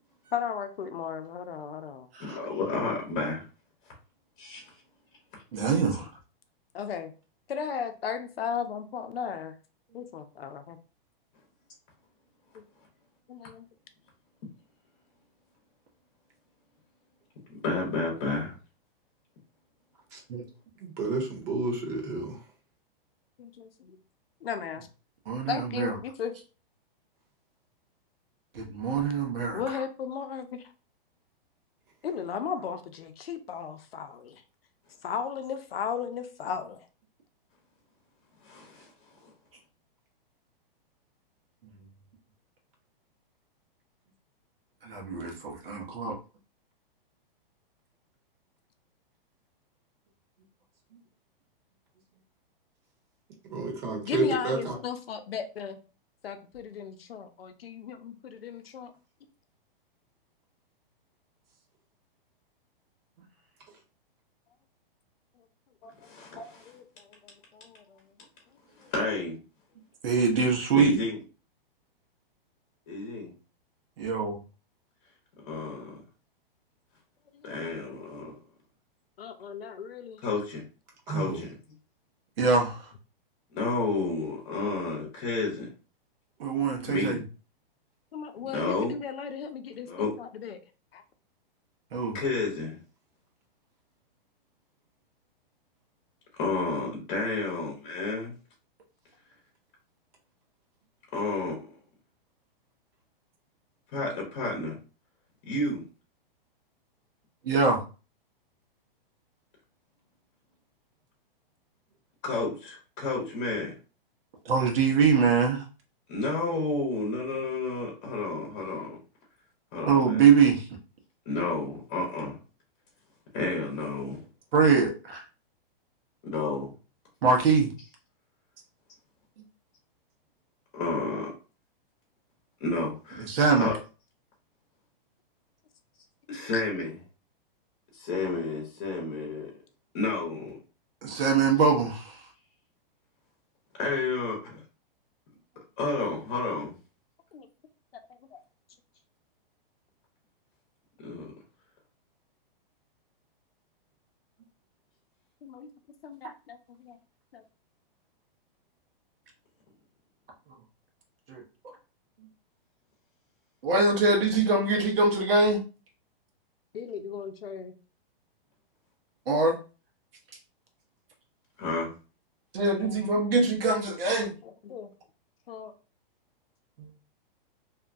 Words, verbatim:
Hold on, right quick, Marvin. Hold on, hold on. Oh, well, all right, man. Damn. Okay. Could I have thirty-five on point nine? This one. All right. Bye, bye, bye. But that's some bullshit, hell. No, man. Morning, Thank America. you. you Good morning, America. What happened, Marvin? It look like my bumper just keep on falling. Falling and falling and falling. I gotta be ready for nine o'clock. Well, Give me all your stuff up back there so I can put it in the trunk. Or can you help me put it in the trunk? Hey. Hey, dear sweet. Is he? Yo. Uh. Damn. Uh. Uh-uh, not really. Coaching. Coaching. Yeah. No, uh, cousin. What one? Take that. Come on, well, no. You do that later. Help me get this stuff no. out the bag. Oh, cousin. Oh, damn, man. Um, partner, partner, you. Yeah. Coach, coach, man. Coach D V, man. No, no, no, no, no. Hold on, hold on. Hold oh, on, B B. No, uh-uh. Hell no. Fred. No. Marquis. Uh, no. Sammy. Uh, Sammy. Sammy, Sammy. No. Sammy and Bubble. Hey, uh, hold on, hold on. Uh, Why you gonna tell D C come get you come to the game? He need to go and train. Or huh? Tell D C come get you come to the game.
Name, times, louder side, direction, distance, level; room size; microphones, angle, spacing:
voice 1, 0.3-2.1 6.7-7.1 7.5-9.5 9.9-10.8 12.5-12.6 13.3-13.7 23.4-24.0 24.4-24.9 25.5-26.3 29.5-30.6 32.0-34.4 35.0-36.8 54.0-55.8 56.2-58.9 66.0-66.4 66.7-68.1 68.8-68.9 77.3-77.7 79.2-80.2 88.1-90.6 90.9-91.0 136.3-136.6 147.3-147.5 148.3-148.4 155.4-155.7 156.0-157.0 157.3-157.4 166.7-167.7 172.8-173.0 174.4-174.9 175.5-175.7, left 7 dB, 85° left, 0.6 m, -36 dB
voice 2, 2.2-3.4 4.4-4.7 17.5-18.5 38.4-38.9 39.2-39.3 66.0-66.7 68.9-69.4 70.7-71.2 72.9-73.3 75.4-75.9 77.4-78.4 80.2-80.6 81.1-81.5 83.5-85.7 86.8-87.2 88.5-88.9 89.8-90.1 92.1-92.8 96.4-98.3 101.1-101.7 103.9-104.8 105.4-105.8 112.2-113.7 116.1-119.0 119.7-120.2 121.3-122.4 123.3-124.2 126.2-126.7 130.7-131.3 132.6-133.3 133.6-133.8 136.3-136.9 137.9-139.5 139.9-140.6 143.8-144.6 145.8-146.7 151.0-151.3 171.6-171.9, left 3 dB, 40° left, 0.9 m, -31 dB
voice 3, 5.5-6.1 20.3-20.4 25.3-26.0 28.5-29.6 44.8-46.2 70.0-71.0 74.0-74.4 82.4-82.9 86.4-87.2 91.9-92.2 107.4-107.8 114.4-115.6 119.8-120.7 124.5-125.2 127.2-127.7 133.3-133.7 141.0-142.2 161.3-161.4 163.6-165.6 169.3-169.6 172.5-174.3 176.8-176.9, right 4 dB, 75° right, 1.1 m, -23 dB
voice 4, 20.8-22.4 53.5-54.7 81.1-81.4, right 3 dB, 45° right, 1.1 m, -30 dB
2.7 x 2.3 x 2.5 m
hypercardioid pair, 140°, 29 cm